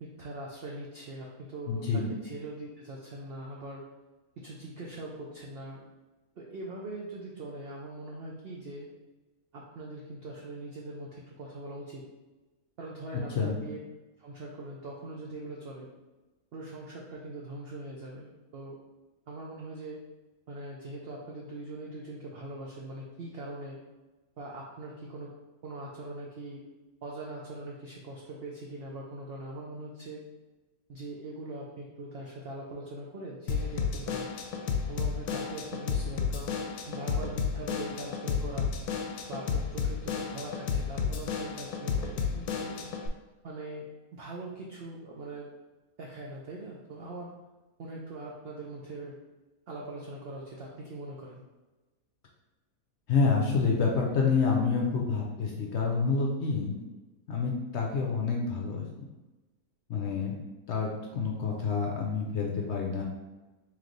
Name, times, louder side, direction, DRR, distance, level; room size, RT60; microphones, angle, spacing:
voice 1, 0.0-3.9 4.4-5.8 6.4-8.9 9.5-12.1 12.8-13.8 14.2-15.9 16.5-18.8 19.3-20.0 20.5-23.8 24.4-25.3 25.6-26.7 27.0-30.2 30.9-34.3 34.9-38.7 39.3-42.8 43.4-45.5 46.0-47.3 47.8-49.2 49.7-51.4, right 2 dB, 60° right, -2 dB, 0.6 m, -41 dB
voice 2, 1.7-2.1 13.1-13.5 53.1-56.7 57.3-58.9 59.9-60.4 60.7-63.0, left 5 dB, 65° left, 0 dB, 0.7 m, -28 dB
Drum kit / Drum, 33.5-43.1, left 6 dB, 90° left, 1.1 m, -32 dB
3.3 x 3.1 x 3.8 m, 1.1 s
omnidirectional pair, 1.6 m